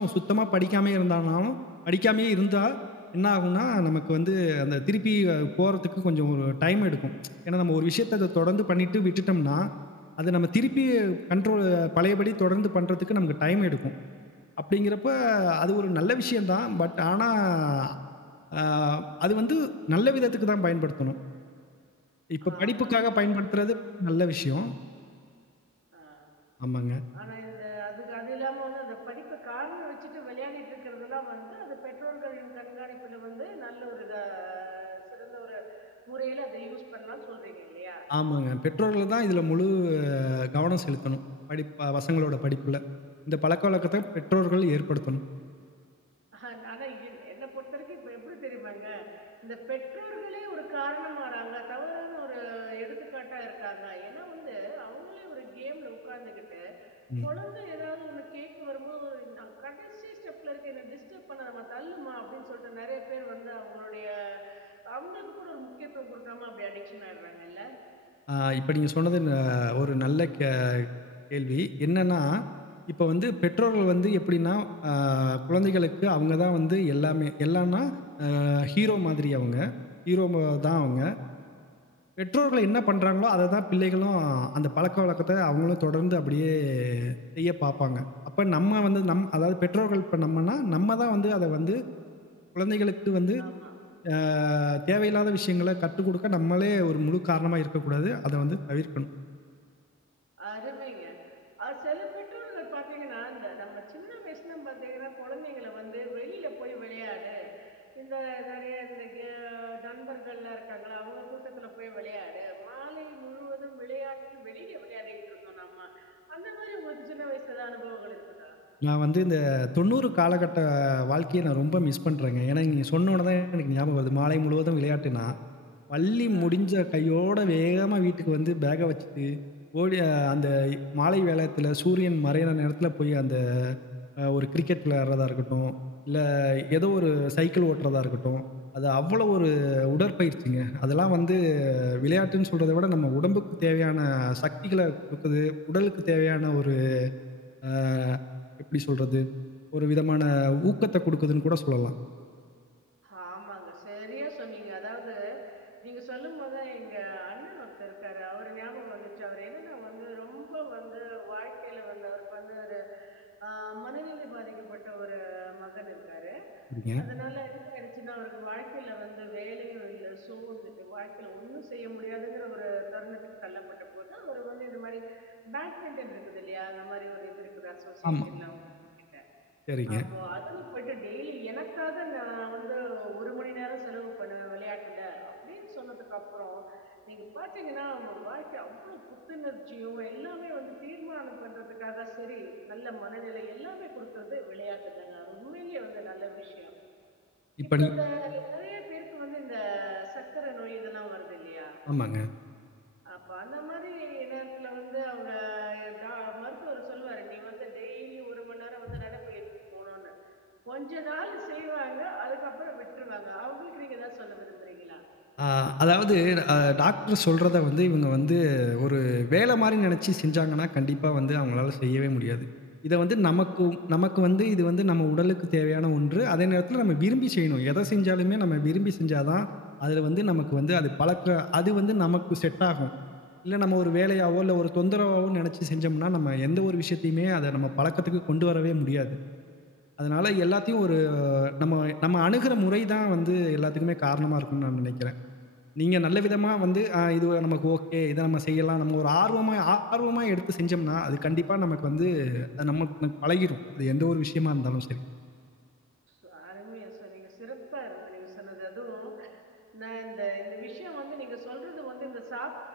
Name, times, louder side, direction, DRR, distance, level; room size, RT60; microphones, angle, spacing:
voice 1, 0.0-1.6 1.9-2.8 3.1-7.1 7.5-9.7 10.2-13.8 14.6-17.9 18.5-21.2 22.3-23.7 24.0-24.7 26.6-27.0 38.1-41.2 41.5-42.8 43.3-45.2 57.1-57.3 68.3-70.9 71.3-72.4 72.9-79.7 80.1-81.2 82.2-88.0 88.4-91.8 92.6-93.4 94.0-99.1 118.8-125.4 125.9-129.4 129.7-133.8 134.2-135.7 136.1-138.4 138.7-147.1 147.6-148.2 148.7-149.3 149.7-151.9 166.7-167.0 178.0-178.3 179.7-180.1 197.7-197.9 201.9-202.3 208.9-209.0 215.4-222.5 222.8-229.5 229.8-232.9 233.4-239.1 240.0-245.1 245.8-255.0, left 3 dB, 45° left, 13 dB, 0.8 m, -25 dB
voice 2, 15.2-15.5 22.4-23.5 25.9-26.3 27.1-38.1 46.3-56.9 57.2-67.8 80.6-80.8 93.4-93.7 100.4-101.3 101.6-118.6 126.2-126.6 153.0-166.5 166.9-178.6 179.1-179.2 179.9-196.7 197.6-201.8 203.0-210.1 210.7-215.1 223.4-223.5 234.2-234.4 256.2-259.4 259.7-262.5, right 2 dB, 65° right, 3 dB, 2.4 m, -39 dB
24.0 x 15.0 x 9.6 m, 2.3 s
head